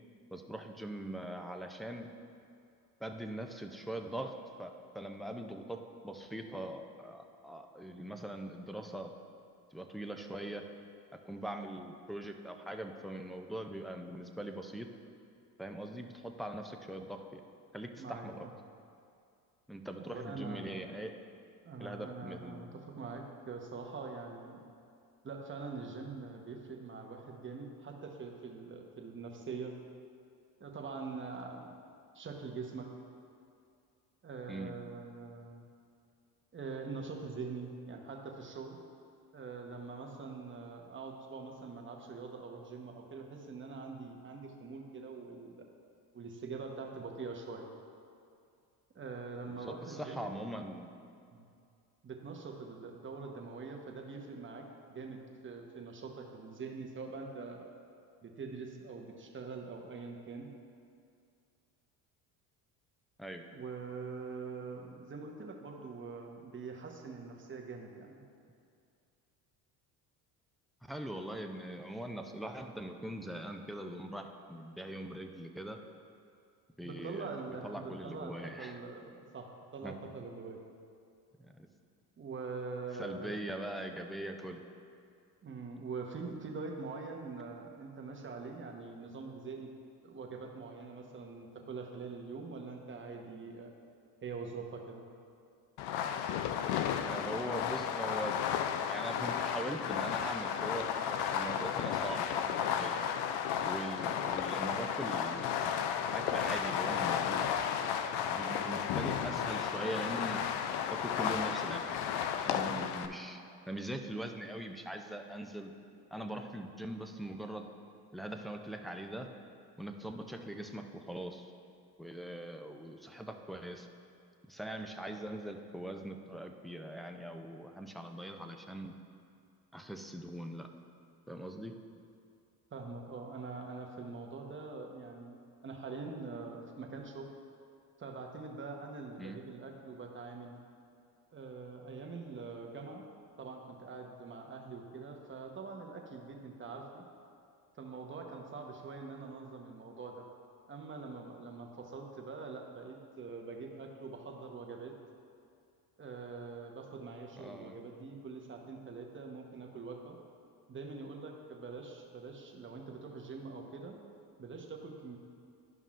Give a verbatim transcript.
بس بروح الجيم علشان بدي لنفسي شوية ضغط، ف... فلما أقابل ضغوطات بسيطة، آه، آه، مثلا الدراسة تبقى طويلة شوية، أكون بعمل بروجكت أو حاجة، فالموضوع بيبقى بالنسبة لي بسيط. فاهم قصدي؟ بتحط على نفسك شوية ضغط يعني، خليك تستحمل معاك. أكتر. أنت بتروح الجيم ليه؟ يعني انا إيه انا الهدف انا انا من متفق معاك صراحه يعني. لا فعلا الجيم بيفرق مع الواحد جامد، حتى في في ال- في النفسيه. طبعا آه، شكل جسمك، مم. آه، آه، النشاط الذهني يعني حتى في الشغل. آه، لما مثلا آه، اقعد اسبوع مثلا ما العبش رياضه او اروح جيم او كده، بحس ان انا عندي عندي خمول كده، وال- والاستجابه بتاعتي بطيئه شويه. آه، لما بالظبط، بروح الصحة الجيم عموما. بتنشط الدورة الدموية، فده بيفرق معاك جامد في في نشاطك الذهني، سواء بقى انت بتدرس او بتشتغل او ايا كان. أيوه. وزي ما قلت لك برضو آه، بيحسن النفسية جامد يعني. حلو والله، إن عموما نفس الواحد لما يكون زهقان كده بيقوم رايح مديها يوم رجل كده، بتطلع بي... ال... بيطلع كل اللي بتطلع جواه. الطاقة ال... صح، بتطلع الطاقة اللي جواك. و... سلبية بقى إيجابية كله. مم، وفي في دايت معين آه، انت ماشي عليه، يعني نظام غذائي، وجبات معينة مثلا تاكلها خلال اليوم، ولا انت عادي آه، هي وظروفها كده؟ هو بص هو يعني أنا كنت حاولت إن أنا أعمل كده، بس الموضوع طلع صعب حرفيا. وال... ولما باكل أكل عادي اللي هو موجود، بالنسبة لي أسهل شوية، لأن باكل كل يوم نفس الأكل. أنا م- مش أنا مش زايد في الوزن قوي، مش عايز أنزل. أنا بروح الجيم بس مجرد الهدف اللي أنا قلت لك عليه ده، وإنك تظبط شكل جسمك وخلاص، و- وصحتك كويسة. بس أنا يعني مش عايز أنزل في وزن بطريقة كبيرة يعني، أو همشي على دايت علشان أخس دهون، لأ. فاهم قصدي؟ فاهمك. اه انا انا في الموضوع ده يعني، انا حاليا آه، في مكان شغل، فبعتمد بقى انا اللي مم. بجيب الاكل وبتعامل. آه، ايام الجامعة طبعا كنت قاعد مع اهلي وكده، فطبعا الاكل البيت انت عارفه، فالموضوع كان صعب شوية إن أنا أنظم الموضوع ده. أما لما لما انفصلت بقى، لا بقيت آه، بجيب أكل وبحضر وجبات. أه باخد معايا الشغل آه. الوجبات دي كل ساعتين ثلاثة ممكن آكل وجبة. دايما يقول لك بلاش بلاش لو أنت بتروح الجيم أو كده، بلاش تاكل كمية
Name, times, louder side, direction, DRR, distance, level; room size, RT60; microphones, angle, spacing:
voice 1, 0.3-2.1 3.0-9.1 9.7-10.7 11.1-14.9 15.6-17.4 17.7-18.4 19.7-21.1 21.8-22.7 34.5-34.8 49.6-51.0 63.2-63.4 70.9-75.8 76.8-77.3 77.6-78.8 79.8-80.0 81.4-81.7 83.0-84.6 96.9-98.4 98.9-103.0 103.6-105.6 106.1-107.5 108.3-110.5 110.9-111.8 112.4-113.4 113.7-115.7 116.1-117.7 118.1-119.3 119.8-121.5 122.0-123.9 124.5-129.0 129.7-130.7 131.3-131.8 139.2-139.4 157.4-157.8, right 1 dB, ahead, 3 dB, 0.4 m, -42 dB
voice 2, 18.0-18.6 20.0-20.9 21.6-24.6 25.2-29.7 30.6-31.8 32.1-32.9 34.2-35.6 36.5-38.8 39.3-45.7 46.1-47.7 48.9-50.3 51.3-51.5 52.0-57.7 58.2-60.5 63.5-68.2 76.8-80.6 82.2-83.3 85.4-89.7 90.0-93.7 94.2-95.1 112.7-112.8 132.7-137.3 138.0-140.6 141.3-143.0 143.4-147.0 147.8-150.3 150.7-155.0 156.0-160.2 160.7-164.0 164.4-165.2, right 4 dB, 25° right, 2 dB, 1.0 m, -44 dB
Fireworks, 95.8-113.1, left 8 dB, 60° left, 0.5 m, -33 dB
12.0 x 5.4 x 2.5 m, 2.4 s
supercardioid pair, 80°, 45 cm